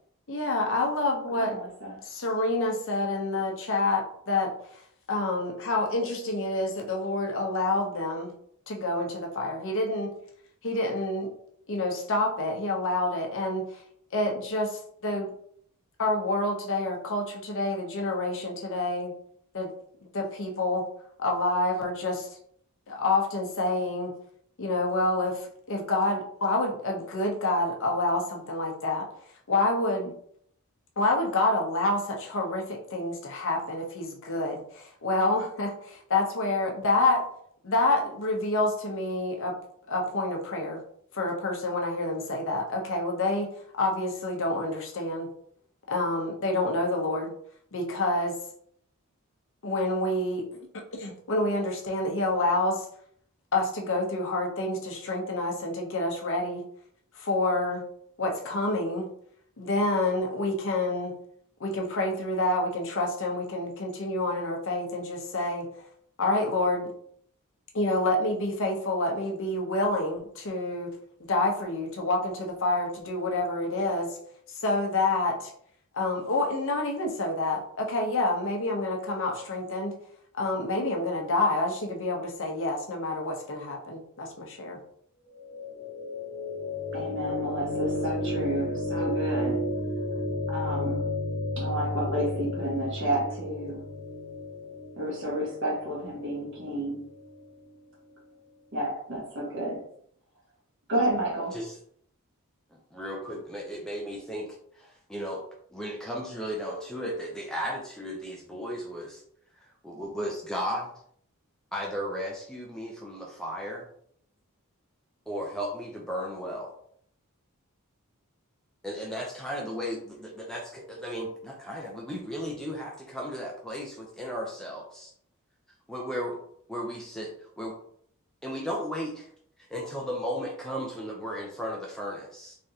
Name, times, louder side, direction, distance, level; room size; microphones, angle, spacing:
voice 1, 0.3-1.6 2.0-4.8 5.1-8.3 8.7-10.1 10.6-11.3 11.7-13.7 14.1-15.3 16.0-19.1 19.5-19.7 20.1-20.8 21.2-22.3 22.9-24.1 24.6-29.1 29.5-30.1 31.0-37.2 37.6-39.5 39.9-40.8 41.1-43.5 43.8-45.3 45.9-47.3 47.7-48.4 49.6-50.5 50.9-52.8 53.5-56.6 57.1-57.8 58.2-59.1 59.6-61.1 61.6-65.7 66.2-66.9 67.7-70.9 71.3-74.1 74.6-75.5 75.9-79.9 80.4-84.8, left 2 dB, 60° left, 0.8 m, -28 dB
voice 2, 1.3-2.0 86.9-89.6 90.5-91.1 91.5-93.8 95.0-97.0 98.7-99.8 100.9-101.6, right 1 dB, 55° right, 1.5 m, -31 dB
sound 1, 85.3-97.4, left 1 dB, 25° left, 1.2 m, -33 dB
voice 3, 102.7-109.2 109.6-110.9 111.7-113.9 115.3-116.7 118.8-125.1 125.9-126.4 126.7-127.8 128.4-129.3 129.6-132.6, equal, 5° left, 0.5 m, -35 dB
3.6 x 3.3 x 2.8 m
head